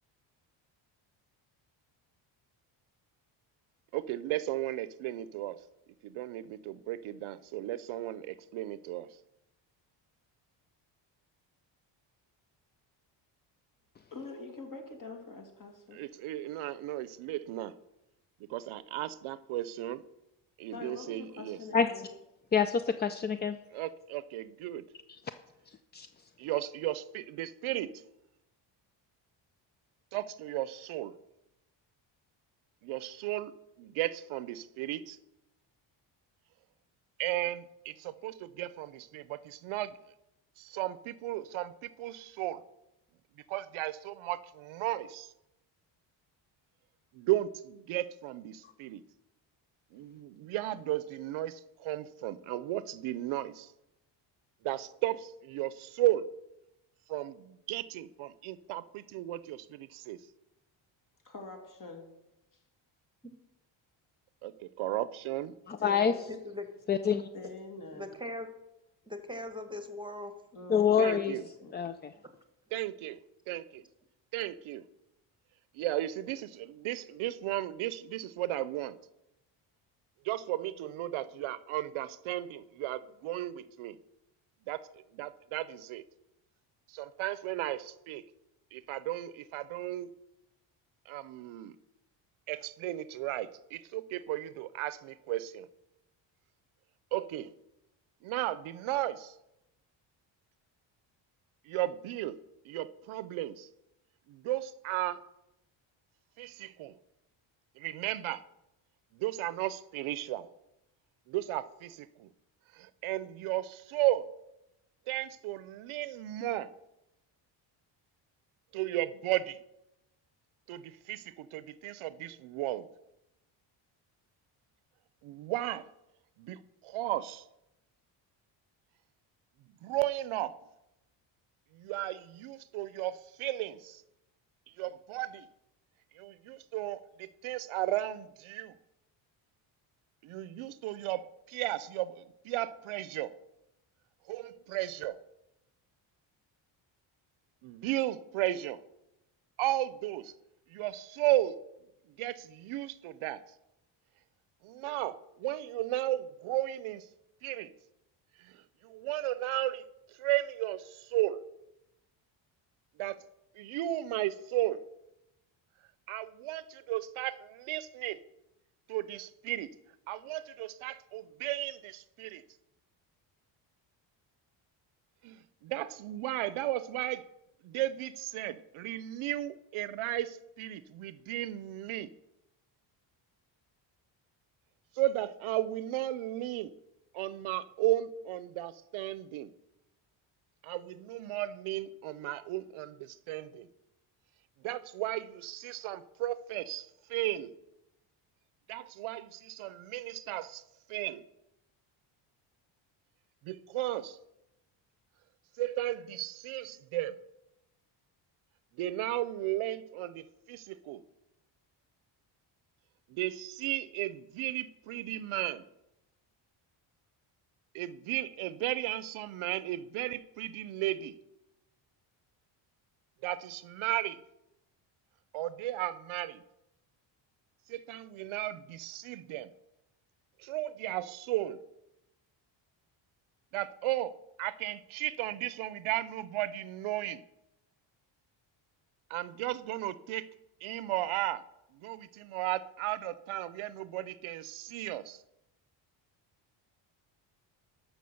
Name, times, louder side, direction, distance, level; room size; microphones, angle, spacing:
voice 1, 3.9-5.6 6.0-9.1 15.9-17.7 18.5-20.0 20.6-21.6 23.7-24.8 26.4-28.0 30.1-31.1 32.8-33.5 33.8-35.2 37.2-40.0 40.6-42.6 43.5-45.3 47.1-49.0 49.9-53.7 54.6-56.3 57.1-60.2 64.4-65.5 71.0-71.4 72.7-73.2 73.5-73.6 74.3-74.8 75.7-79.0 80.2-84.0 84.7-86.0 86.9-88.2 88.7-90.1 91.1-91.7 92.5-95.7 97.1-97.5 98.2-99.3 101.7-102.4 102.6-103.7 104.3-105.2 106.4-106.9 107.8-108.4 109.1-110.5 111.3-112.3 112.7-114.3 115.1-116.7 118.7-119.6 120.7-122.9 125.2-125.9 126.4-127.5 129.8-130.5 131.7-134.0 134.7-135.5 136.1-138.7 140.2-143.3 144.3-145.2 147.6-148.8 149.6-150.3 150.7-151.6 152.2-153.4 154.6-157.1 157.4-157.7 158.4-161.4 163.0-163.2 163.5-164.8 166.1-168.2 168.9-169.7 170.1-172.4 175.2-177.3 177.6-182.1 185.0-186.7 187.1-189.5 190.6-193.7 194.6-197.5 198.7-200.6 200.9-201.3 203.4-204.2 205.6-207.2 208.7-211.0 213.1-215.7 217.7-221.1 223.2-224.2 225.3-226.4 227.7-229.5 230.4-231.6 233.5-234.1 234.4-237.2 239.1-240.3 240.6-241.4 241.7-245.2, right 15 dB, 75° right, 0.7 m, -34 dB
voice 2, 14.1-16.0 20.7-22.1 61.2-62.1 65.8-66.3 67.3-68.2 70.5-71.7, left 3 dB, 40° left, 2.8 m, -45 dB
voice 3, 22.5-23.6 25.9-26.1 65.7-66.1 66.9-67.3 70.7-71.3 71.7-71.9, left 7 dB, 25° left, 0.3 m, -26 dB
voice 4, 66.3-66.6 67.9-68.5 69.1-70.3, left 1 dB, 10° right, 1.2 m, -40 dB
12.5 x 6.1 x 6.5 m
cardioid pair, 110°, 49 cm